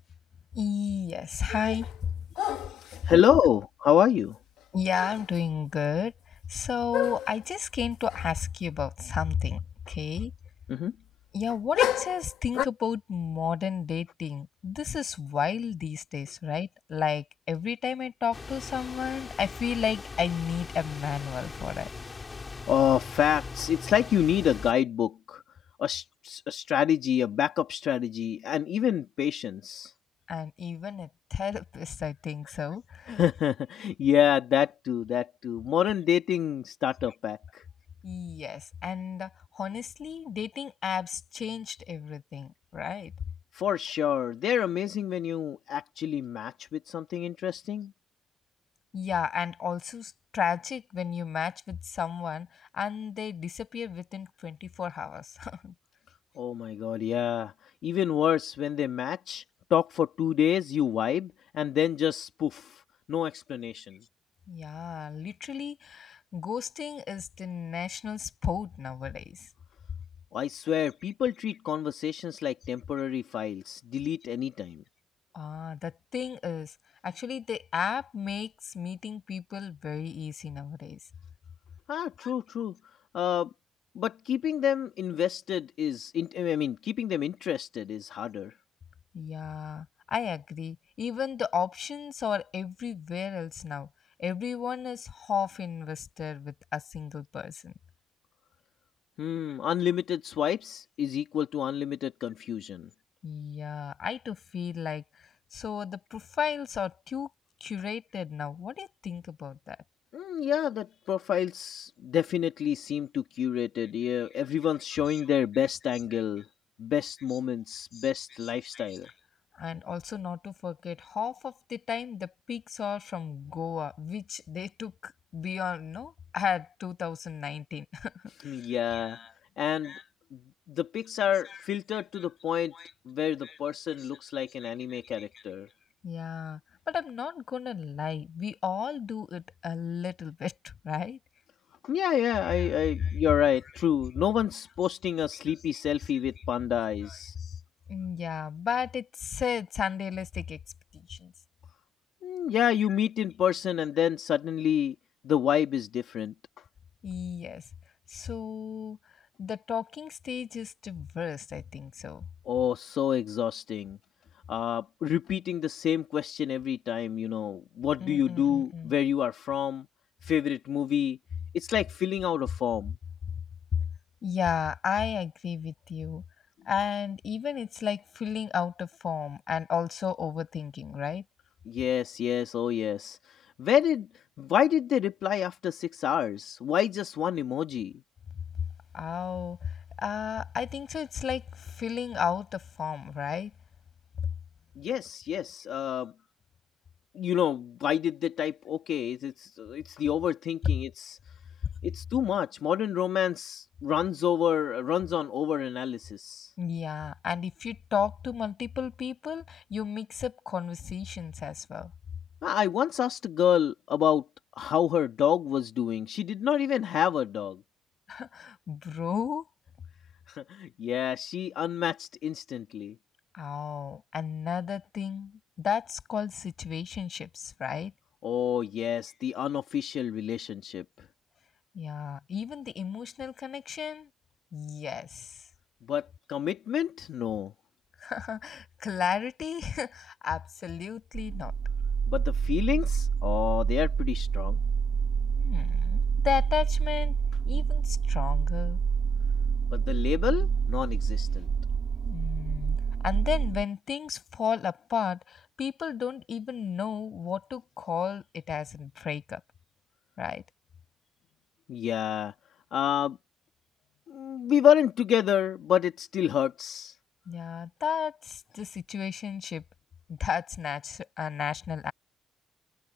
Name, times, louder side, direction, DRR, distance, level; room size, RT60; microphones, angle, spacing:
voice 1, 0.5-2.1 4.7-10.3 11.3-21.9 30.3-33.2 38.0-43.1 48.9-55.7 64.5-69.5 75.3-76.7 77.0-81.0 82.2-82.3 89.1-89.9 90.1-93.9 94.2-97.7 103.2-107.3 107.6-109.8 114.3-114.5 115.1-115.2 117.9-118.1 118.4-118.5 118.7-119.1 119.5-128.1 128.4-129.3 129.8-130.0 131.4-131.6 132.1-132.2 132.7-132.9 133.4-133.6 133.9-134.1 134.6-135.0 135.3-135.4 136.0-136.6 136.9-141.2 142.2-142.6 143.0-143.1 147.4-147.6 147.9-150.6 150.9-151.3 157.0-157.6 158.1-159.0 159.4-162.3 168.0-168.9 174.2-176.2 176.7-181.2 188.9-193.5 200.6-200.7 206.6-211.9 218.1-219.5 223.3-227.9 231.7-234.1 234.5-235.4 238.0-241.5 245.3-247.1 247.5-248.8 252.1-252.8 253.0-259.4 260.2-260.4 267.3-269.6 270.1-271.9, left 7 dB, 55° left, 6.0 m, -33 dB
Impatient whimpers and barks, 1.4-2.0 2.4-3.1 4.6-4.7 4.9-5.4 5.8-5.9 6.9-7.5 8.1-8.3 8.6-8.7 11.7-12.7, left 12 dB, 90° left, 1.2 m, -31 dB
voice 2, 3.0-4.4 10.7-10.9 22.7-25.4 25.8-29.9 33.1-37.6 43.5-47.9 56.4-59.4 59.7-62.8 63.1-64.0 70.3-74.8 81.9-82.7 83.1-83.5 83.9-88.5 99.2-102.9 110.1-116.4 116.8-119.1 128.4-129.2 129.6-129.9 130.3-130.4 130.7-132.7 133.0-135.7 141.8-147.3 152.2-154.9 155.2-156.3 162.4-164.0 164.5-169.9 170.2-171.2 171.5-172.9 181.7-187.9 194.7-196.1 197.1-201.2 201.8-206.5 212.4-214.2 214.6-217.6 220.3-222.9 228.2-230.8 235.9-237.5 242.1-244.6 249.7-251.5 261.7-262.3 262.7-263.2 264.1-267.0, left 10 dB, 70° left, 1.7 m, -28 dB
sound 1, 18.3-24.7, left 4 dB, 30° left, 3.1 m, -40 dB
sound 2, 241.1-253.6, right 6 dB, 50° right, 3.8 m, -27 dB
open air
cardioid pair, 90°, 0 cm